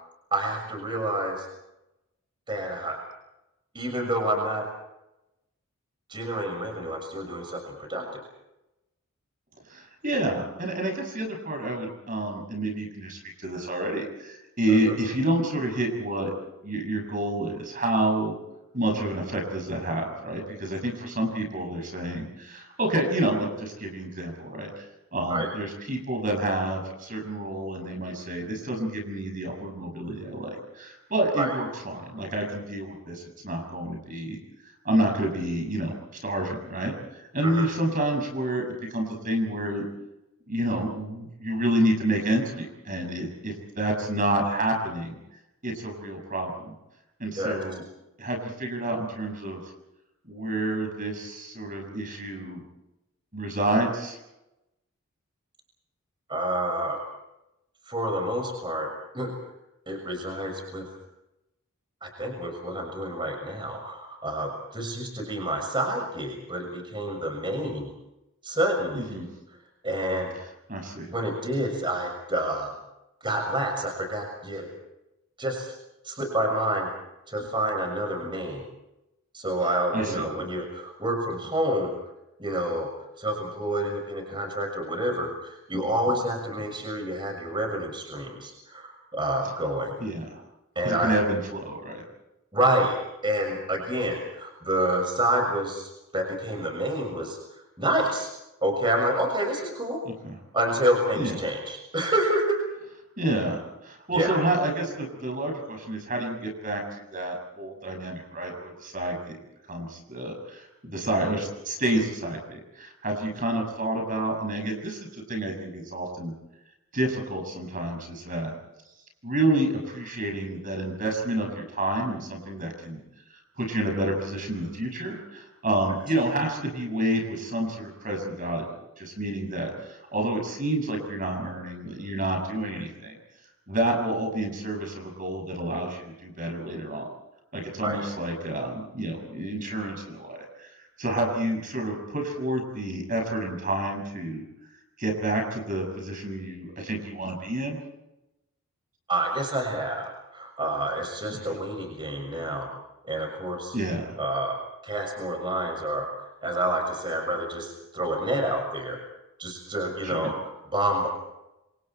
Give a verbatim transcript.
I have to realize that uh, even though I'm not generating revenue, I'm still doing something productive. Yeah, and and I guess the other part I would, um, and maybe you can just speak to this already, i- Hmm. if you don't sort of hit what your your goal is, how much of an effect does that have, right? Because I think for some people they're saying, okay, you know, like just give you an example, right? Um, Right. there's people that have a certain role and they might say, this doesn't give me the upward mobility I like, but it Right. works fine. Like I can deal with this. It's not going to be, I'm not going to be, you know, starving, right? And then there's Hmm. sometimes where it becomes a thing where you know, you really need to make ends meet. And if if that's not happening, it's a real problem. And so, Yes. have you figured out in terms of where this sort of issue resides? Uh, for the most part, it resides with, I think, with what I'm doing right now. Uh, this used to be my side gig, but it became the main suddenly. Hmm. And I see. when it did, I uh, got lax. I forgot. Yeah, just slipped my mind to find another main. So I, I you know, see. when you work from home, you know, self-employed, independent contractor, whatever, you always have to make sure you have your revenue streams uh, going. Yeah, because And it can I, ebb and flow, right? right. And again, the side was that became the main was nice. Okay. I'm like, okay, this is cool Okay. until things Yeah. changed. Yeah. Well, Yeah. so how, I guess the the larger question is, how do you get back to that old dynamic, right, where the side gig becomes the the side or s- stays a side gig? Have you kind of thought about, and I get this is the thing I think is often difficult sometimes, is that really appreciating that investment of your time in something that can put you in a better position in the future, um, you Yes. know, has to be weighed with some sort of present value. Just meaning that although it seems like you're not earning, that you're not doing anything, that will all be in service of a goal that allows you to do better later on. Like it's Right. almost like um, you know, insurance in a way. So have you sort of put forth the effort and time to get back to the position you I think you want to be in? Uh, yes, I have. Uh, it's just a Okay. waiting game now. And of course, Yeah. uh, cast more lines, or as I like to say, I'd rather just throw a net out there, just to, you Sure. know, bomb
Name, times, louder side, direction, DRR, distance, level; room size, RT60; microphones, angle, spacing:
voice 1, 0.3-1.5 2.5-3.0 3.7-4.7 6.1-8.2 14.7-15.0 25.3-25.5 31.4-31.5 37.4-37.7 47.4-47.6 56.3-57.0 57.9-59.3 59.9-61.0 62.0-67.9 68.4-69.1 69.8-70.3 71.1-72.7 73.2-74.7 75.4-75.7 76.0-76.9 77.3-78.6 79.3-82.0 82.4-90.0 90.7-91.1 92.5-93.0 93.2-97.4 97.8-98.3 98.6-100.0 100.5-102.6 104.1-104.4 137.8-138.0 149.1-152.7 153.0-153.7 154.2-154.6 154.8-159.0 159.4-161.1, right 1 dB, 20° right, 3 dB, 6.6 m, -28 dB
voice 2, 9.7-16.3 16.6-18.4 18.7-24.8 25.1-34.4 34.8-38.6 38.9-39.8 40.5-45.2 45.6-46.7 47.2-47.8 48.2-49.6 50.2-52.6 53.3-54.2 68.9-69.3 70.7-71.1 79.9-80.3 90.0-90.4 90.8-91.4 91.7-92.0 100.2-100.4 101.2-101.3 103.2-106.8 107.1-109.4 109.7-116.3 116.9-118.5 119.2-123.0 123.6-128.7 129.0-133.2 133.7-137.1 137.5-144.4 145.0-147.8 151.3-151.6 153.7-154.1 160.0-160.3, right 1 dB, 35° right, 3 dB, 6.8 m, -29 dB
29.5 x 28.0 x 4.6 m, 0.90 s
head